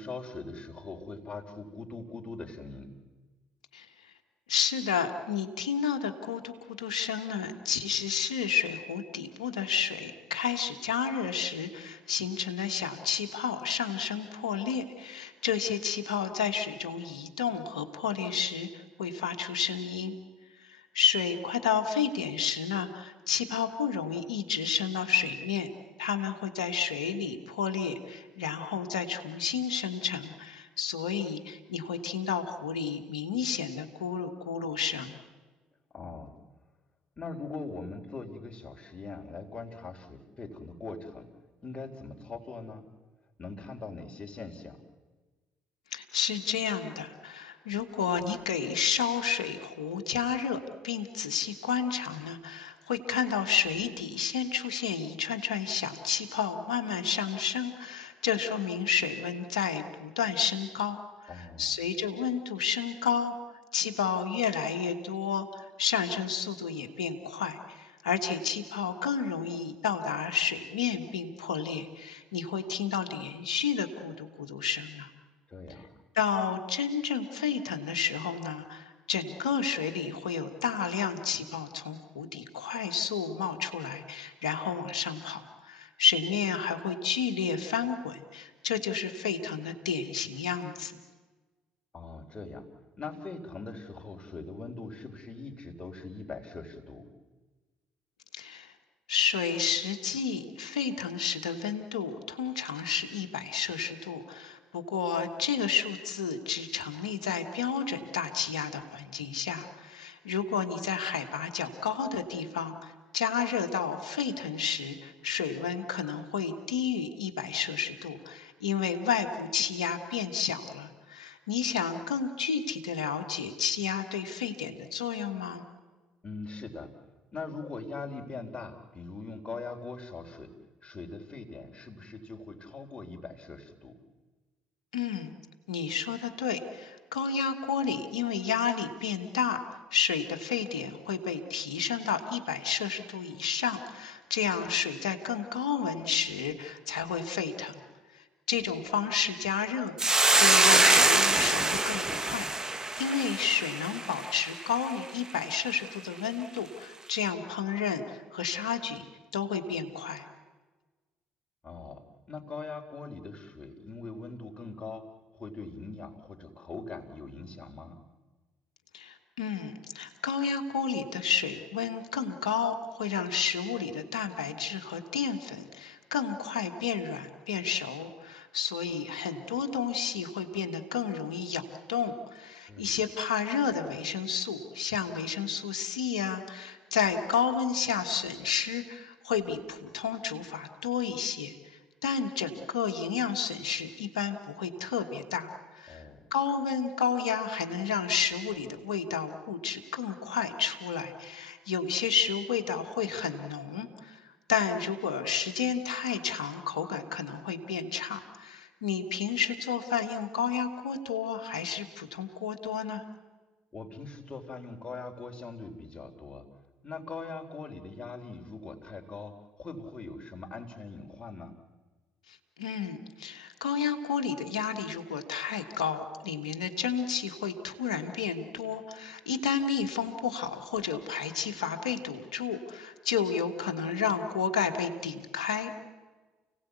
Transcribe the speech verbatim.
烧水的时候会发出咕嘟咕嘟的声音。是的，你听到的咕嘟咕嘟声呢，其实是水壶底部的水开始加热时形成的小气泡上升破裂。这些气泡在水中移动和破裂时会发出声音。水快到沸点时呢，气泡不容易一直升到水面，它们会在水里破裂，然后再重新生成。所以你会听到壶里明显的咕噜咕噜声。哦，那如果我们做一个小实验来观察水沸腾的过程，应该怎么操作呢？能看到哪些现象？是这样的，如果你给烧水壶加热，并仔细观察呢，会看到水底先出现一串串小气泡，慢慢上升，这说明水温在不断升高。哦，随着温度升高，气泡越来越多，上升速度也变快，而且气泡更容易到达水面并破裂。你会听到连续的咕嘟咕嘟声呢。这样啊。到真正沸腾的时候呢，整个水里会有大量气泡从壶底快速冒出来，然后往上跑，水面还会剧烈翻滚，这就是沸腾的典型样子。哦，这样。那沸腾的时候，水的温度是不是一直都是一百摄氏度？水实际沸腾时的温度通常是一百摄氏度，不过这个数字只成立在标准大气压的环境下。如果你在海拔较高的地方加热到沸腾时，水温可能会低于一百摄氏度，因为外部气压变小了。你想更具体的了解气压对沸点的作用吗？嗯，是的。那如果压力变大，比如用高压锅烧水，水的沸点是不是就会超过一百摄氏度？嗯，你说的对。高压锅里因为压力变大，水的沸点会被提升到一百摄氏度以上，这样水在更高温时才会沸腾。这种方式加热可以让水温升得更快，因为水能保持高于一百摄氏度的温度，这样烹饪和杀菌都会变快。哦，那高压锅里的水因为温度更高，会对营养或者口感有影响吗？嗯，高压锅里的水温更高，会让食物里的蛋白质和淀粉更快变软变熟，所以很多东西会变得更容易咬动。一些嗯，怕热的维生素，像维生素 C 呀、在高温下损失会比普通煮法多一些，但整个营养损失一般不会特别大。哦，高温高压还能让食物里的味道物质更快出来，有些食物味道会很浓，但如果时间太长，口感可能会变差。你平时做饭用高压锅多还是普通锅多呢？我平时做饭用高压锅相对比较多，那高压锅里的压力如果太高，会不会有什么安全隐患呢？嗯，高压锅里的压力如果太高，里面的蒸汽会突然变多，一旦密封不好或者排气阀被堵住，就有可能让锅盖被顶开。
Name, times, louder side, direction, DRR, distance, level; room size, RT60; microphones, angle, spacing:
voice 1, 0.0-3.0 35.9-36.3 37.2-41.3 41.6-42.9 43.4-44.8 61.3-61.7 75.5-75.9 91.9-92.7 93.0-97.1 126.2-126.9 127.3-130.5 130.8-134.0 161.6-165.1 165.3-168.0 182.6-182.9 195.9-196.2 213.7-216.5 216.8-221.5, left 3 dB, 30° left, 2 dB, 3.9 m, -42 dB
voice 2, 4.5-20.1 20.6-25.7 26.0-35.2 45.9-63.3 63.7-75.1 76.1-91.0 98.3-98.7 99.1-125.6 134.9-135.3 135.7-139.6 139.9-147.8 148.1-152.4 153.0-159.1 159.3-160.3 168.9-191.5 192.0-204.2 204.5-213.0 222.3-235.7, left 7 dB, 80° left, 6 dB, 1.4 m, -31 dB
Hiss, 150.0-154.5, right 2 dB, 15° right, 1.3 m, -24 dB
29.0 x 17.0 x 8.3 m, 1.3 s
hypercardioid pair, 55°, 4 cm